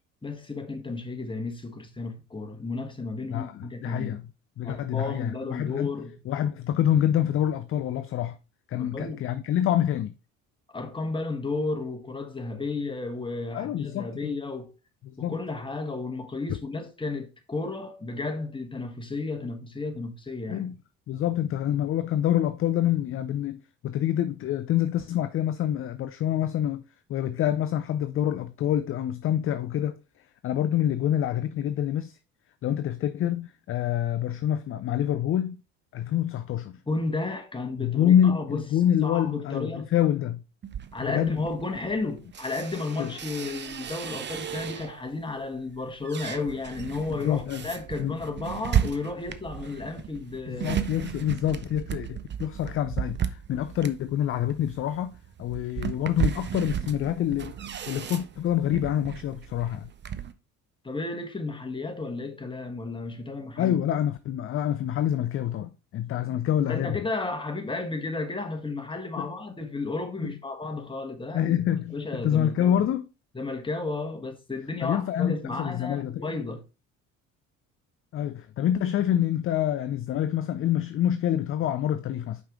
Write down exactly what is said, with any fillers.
بس سيبك انت، مش هيجي زي ميسي وكريستيانو في الكوره، المنافسه ما بينهم لا حاجه دي تانيه. حقيقة، بجد دي ارقام حقيقة، بالون الواحد بجد دور. الواحد افتقدهم جدا في دوري الأبطال والله بصراحة. ما كان بقول ك- لك، يعني كان ليه طعم تاني. ارقام بالون دور وكرات ذهبيه أيوه واحذيه بالظبط كده. ذهبيه و... وكل بالظبط. حاجه، والمقاييس، والناس كانت كوره بجد تنافسيه تنافسيه تنافسيه يعني. أيوه بالظبط. انت لما بقول لك كان دوري الابطال ده من يعني بن... كنت تيجي ت- تنزل تسمع كده مثلا برشلونه مثلا وهي بتلاعب مثلا حد في دوري الابطال، تبقى مستمتع وكده. انا برضو من الاجوان اللي عجبتني جدا لميسي، لو انت تفتكر، آه برشلونه في- مع ليفربول ألفين وتسعتاشر. الجون ده كان الجون بطريقه، ال- الجون بص، اللي هو صعب ال- ايوه بطريقه. الفاول ده. على قد ما بجد. هو الجون حلو، على قد ما الماتش دوري الابطال السنه دي كان حزين على برشلونه قوي، يعني ان هو يروح بالظبط هناك كسبان اربعه ويروح يطلع من الانفيلد. بالظبط يف- بالظبط يف- يخسر خمسه عادي. من اكتر الاجوان اللي عجبتني بصراحه، او وبرده من اكتر السيناريوهات اللي اللي كنت قدم غريبه يعني الماتش ده بصراحه يعني. طب ايه ليك في المحليات ولا ايه الكلام، ولا مش متابع محلي؟ ايوه لا انا في الم... لا انا في المحل زملكاوي طبعا. انت زملكاوي ولا ده انت اهلاوي؟ كده حبيب قلبي، كده كده احنا في المحل مع بعض، في الاوروبي مش مع بعض خالص، ها يا باشا، انت زملكاوي زملكاوي. برضه؟ زملكاوي اه، بس الدنيا طب واقعه ينفع يعني خالص تكسب الزمالك معانا ده؟ بايظه. ايوه طب انت شايف ان انت يعني الزمالك مثلا ايه المش... إيه المشكله اللي بتواجهه على مر التاريخ مثلا؟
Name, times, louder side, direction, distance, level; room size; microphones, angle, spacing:
voice 1, 0.2-4.2 4.6-6.2 8.7-9.2 10.7-14.7 15.2-20.7 36.9-38.6 39.0-39.9 40.9-50.9 60.8-63.8 66.6-71.5 71.9-72.8 73.3-76.6, left 3 dB, 10° left, 1.3 m, -33 dB
voice 2, 3.3-4.3 4.6-5.9 6.3-8.4 8.7-10.1 13.5-14.3 15.0-15.4 16.5-16.6 20.5-20.7 21.1-26.8 27.1-30.0 30.4-32.2 32.6-35.6 35.9-36.8 37.8-40.4 41.0-41.5 43.0-43.1 47.2-47.7 48.0-48.2 50.5-57.6 57.9-59.9 63.6-67.0 69.2-69.3 70.2-70.3 71.3-73.1 74.8-76.4 78.1-82.4, left 10 dB, 35° left, 0.4 m, -26 dB
sound 1, 40.6-45.1 45.6-60.3, right 8 dB, 25° right, 0.6 m, -34 dB
5.4 x 5.2 x 3.6 m
hypercardioid pair, 60°, 41 cm